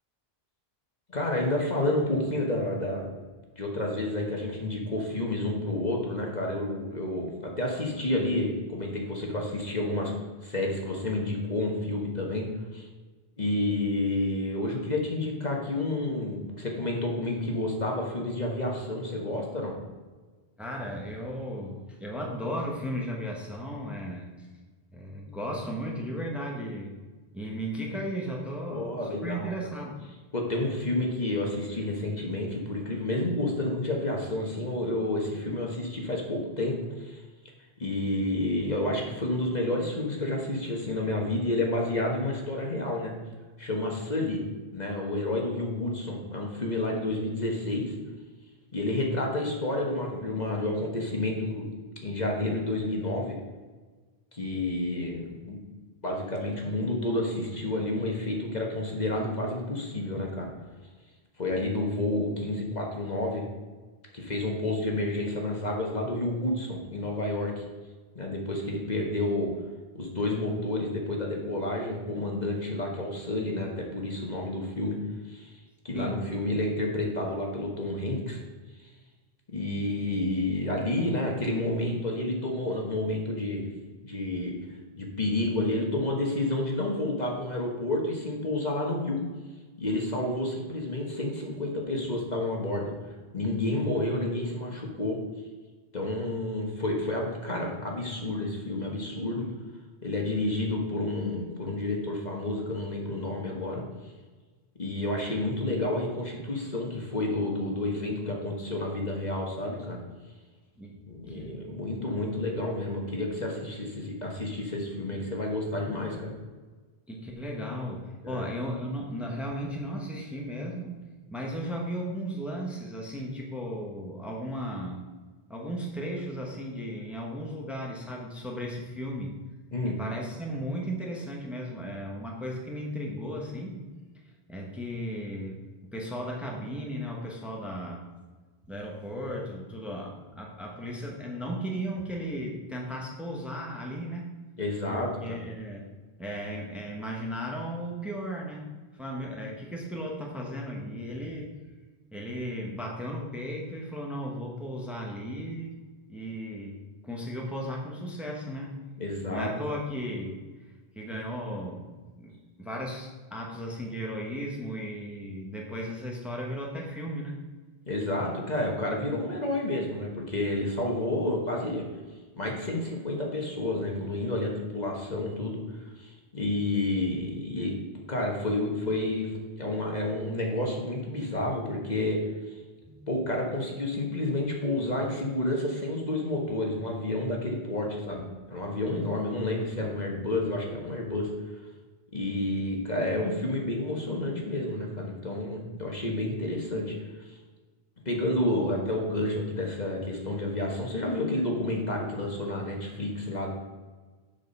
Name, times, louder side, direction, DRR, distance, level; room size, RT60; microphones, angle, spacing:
voice 1, 1.1-3.1 3.6-10.1 10.4-12.9 13.4-19.7 28.7-29.5 30.3-37.2 37.8-43.1 43.6-44.4 44.7-47.9 48.7-51.7 52.0-53.4 54.3-55.6 56.0-60.5 61.4-63.4 64.1-67.6 68.1-69.5 69.9-75.0 75.2-75.5 75.8-78.4 78.8-78.9 79.5-83.7 84.0-84.6 85.0-89.2 89.8-92.9 93.3-95.2 95.9-99.4 100.0-103.8 104.8-110.0 111.1-116.3 118.2-118.4 129.7-130.0 144.6-145.4 159.0-159.5 167.9-171.8 172.4-175.6 176.0-177.7 178.1-182.2 183.1-191.3 192.1-196.9 198.0-203.5, left 1 dB, 45° left, 0 dB, 1.5 m, -30 dB
voice 2, 20.6-24.5 24.9-27.0 27.3-30.0 75.9-76.2 110.8-111.6 115.1-115.2 117.1-121.0 121.3-125.0 125.5-129.3 129.8-133.9 134.5-135.6 135.9-138.0 138.7-144.3 144.9-145.9 146.2-151.6 152.1-155.8 156.1-158.7 159.3-160.4 160.9-167.4 182.9-183.4, equal, ahead, -1 dB, 1.3 m, -35 dB
7.1 x 6.1 x 5.5 m, 1.3 s
omnidirectional pair, 1.0 m